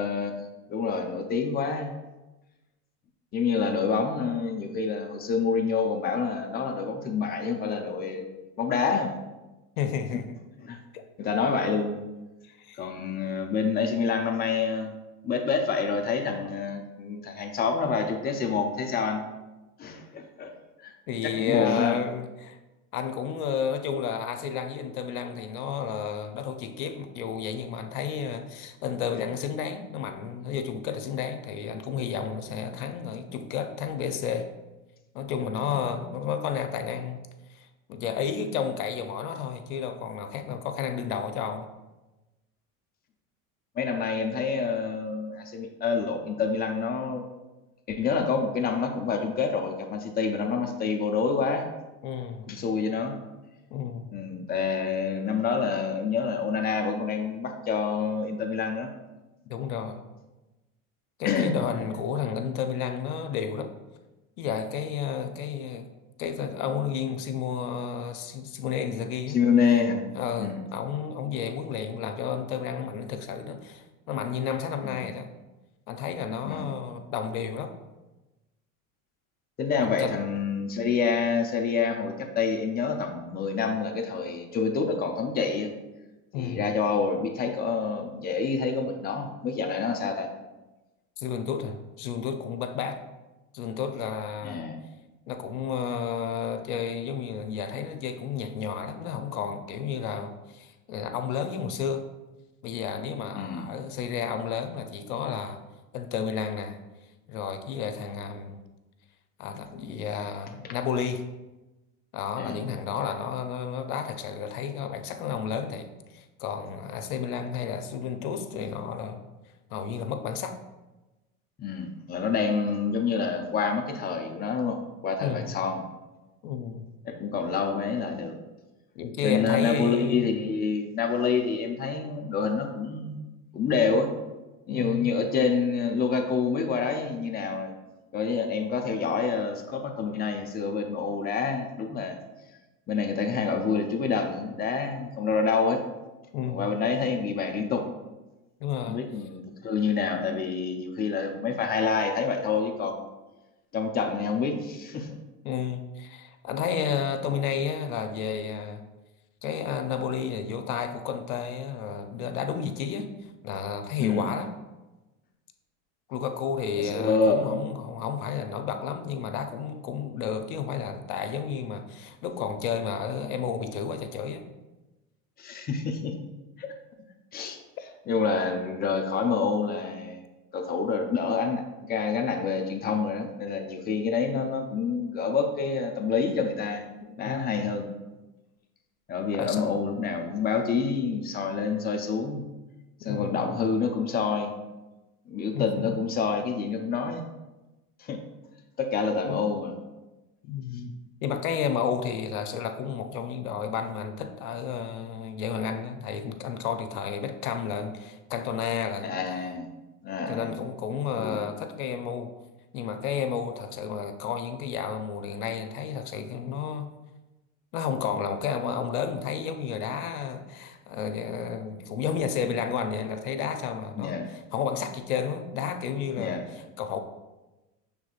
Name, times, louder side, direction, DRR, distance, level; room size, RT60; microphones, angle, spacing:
voice 1, 0.0-1.9 3.3-8.2 8.6-9.2 10.6-10.8 11.2-12.0 12.8-14.9 15.2-19.2 19.8-20.5 20.8-20.9 21.2-22.0 35.6-35.8 43.8-47.2 47.9-51.7 52.5-53.2 54.1-58.9 61.2-61.5 69.3-70.0 70.4-70.6 74.8-75.1 76.4-76.7 79.6-85.7 86.4-90.3 94.4-94.8 103.3-103.7 112.4-112.6 121.6-124.8 125.0-125.8 127.0-128.4 129.2-133.2 133.5-134.1 134.7-137.7 138.1-142.2 142.9-145.8 146.4-147.9 148.9-153.0 153.7-155.2 164.0-164.3 166.8-167.7 175.4-176.2 176.6-176.7 177.3-177.6 178.1-180.2 180.5-181.6 181.9-186.8 187.2-187.9 189.1-192.5 193.0-194.5 195.3-197.2 198.0-198.2 198.8-199.7 209.0-209.7 210.0-210.5 211.2-211.4 224.0-224.3 226.2-226.4, left 5 dB, 25° left, 4 dB, 0.4 m, -27 dB
voice 2, 9.8-10.4 10.9-11.0 12.4-12.9 21.1-22.6 22.9-34.5 35.1-37.2 37.5-41.7 52.0-52.5 53.7-54.1 59.5-60.0 61.2-63.7 64.4-65.9 66.2-69.4 70.1-75.3 75.9-77.7 79.8-80.2 86.3-86.7 91.2-93.0 93.5-94.7 95.3-102.0 102.6-105.6 105.9-106.8 107.3-108.6 109.4-111.3 112.1-119.2 119.7-120.6 125.2-125.5 126.4-126.9 129.0-130.3 134.7-135.1 146.3-146.7 148.6-149.0 155.4-158.8 159.4-164.5 166.1-174.4 184.0-184.3 187.1-187.6 189.3-189.7 193.0-193.5 195.5-196.0 199.2-199.4 200.4-209.2 210.3-212.3 212.7-216.9 217.7-227.0, left 7 dB, 80° left, 8 dB, 0.6 m, -32 dB
6.0 x 3.3 x 2.4 m, 1.1 s
hypercardioid pair, 100°, 43 cm